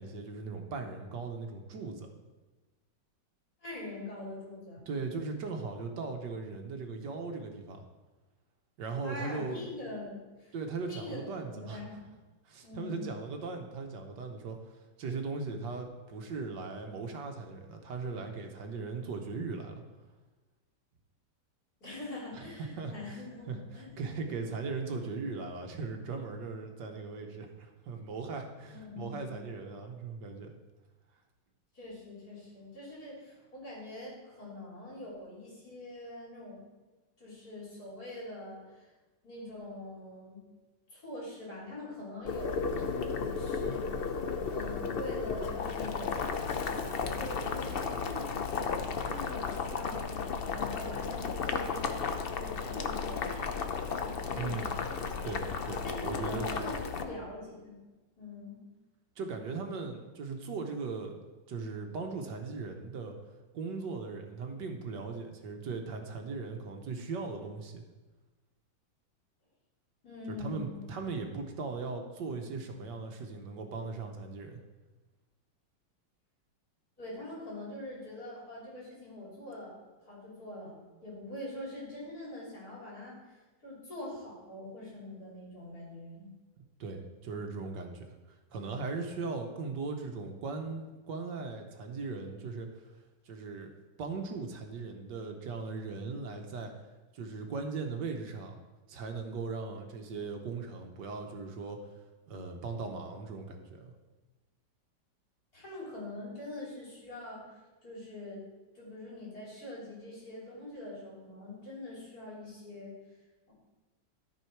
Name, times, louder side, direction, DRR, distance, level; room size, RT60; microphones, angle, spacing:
voice 1, 0.0-2.1 4.9-7.8 8.8-9.6 10.5-11.8 12.5-19.8 22.3-22.9 23.5-30.5 54.3-54.7 55.2-56.7 59.2-61.2 61.5-63.2 63.5-67.8 70.3-74.6 86.8-88.1 88.5-92.9 93.2-93.7 94.0-96.7 97.1-98.6 98.9-101.9 102.3-103.9, right 4 dB, 70° right, 4 dB, 1.6 m, -38 dB
voice 2, 3.6-4.8 9.0-10.6 10.8-11.3 11.5-12.1 12.6-13.1 21.8-24.1 28.7-29.4 31.7-36.6 37.2-38.9 39.2-40.4 40.9-43.9 44.5-50.1 50.4-53.6 54.2-55.0 55.8-57.8 58.2-58.6 70.0-70.8 77.0-79.7 80.0-83.2 83.6-86.3 105.5-108.4 108.7-113.0 113.5-113.6, left 2 dB, 55° left, -6 dB, 3.7 m, -44 dB
Boiling, 42.2-57.0, left 5 dB, 90° left, 0.5 m, -34 dB
13.0 x 5.5 x 4.6 m, 1.2 s
omnidirectional pair, 2.0 m